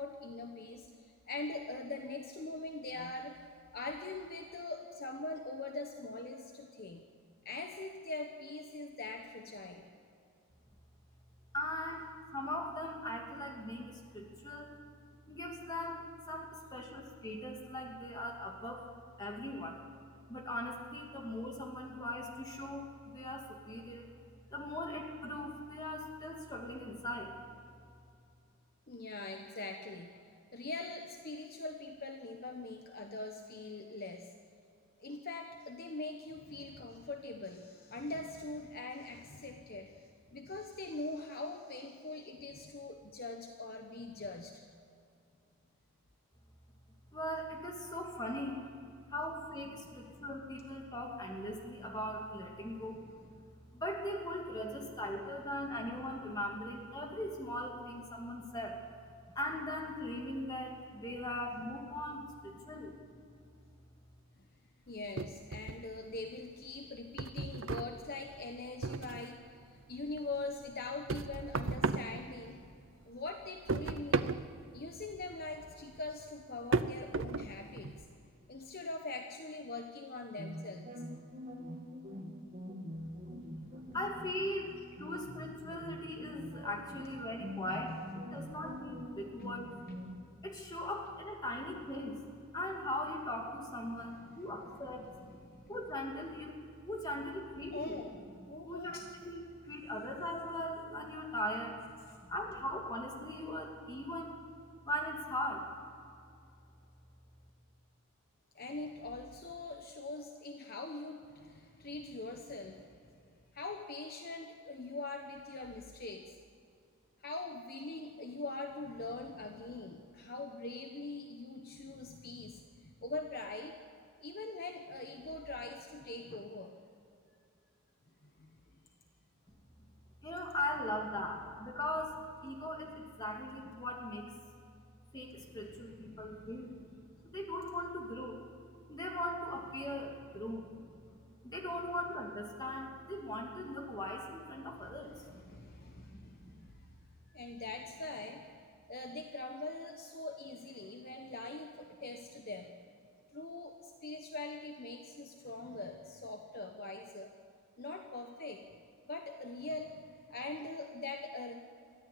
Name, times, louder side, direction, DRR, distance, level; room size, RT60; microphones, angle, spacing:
voice 1, 0.0-3.4 3.7-7.1 7.4-9.9 28.9-34.3 35.0-44.6 52.9-53.0 64.4-64.5 64.9-72.6 73.1-74.3 74.7-78.1 78.5-80.9 83.3-83.4 88.4-88.5 94.3-94.4 97.7-98.1 98.4-99.1 102.1-102.2 108.5-113.0 113.5-116.3 117.2-123.8 124.2-126.7 128.2-128.6 135.3-136.3 144.8-147.0 147.3-148.6 148.9-152.7 153.3-157.3 157.8-158.6 159.1-161.6, left 2 dB, 45° left, 4 dB, 1.1 m, -43 dB
voice 2, 11.5-14.7 15.3-18.9 19.2-19.8 20.3-24.1 24.5-27.3 47.1-48.6 49.1-53.4 53.7-58.8 59.3-63.0 83.5-89.9 90.4-92.2 92.5-96.5 96.8-98.0 98.4-101.8 102.2-104.3 104.8-105.7 130.2-134.3 135.1-137.0 137.2-138.4 138.9-140.9 141.4-145.6 146.0-146.7, left 1 dB, 20° left, 1 dB, 2.7 m, -40 dB
sound 1, 65.2-66.2 66.6-69.5 69.8-72.9 73.2-78.1, right 3 dB, 65° right, 0.7 m, -36 dB
sound 2, 80.4-90.1, equal, 35° right, 2.7 m, -45 dB
23.0 x 14.5 x 8.6 m, 2.5 s
head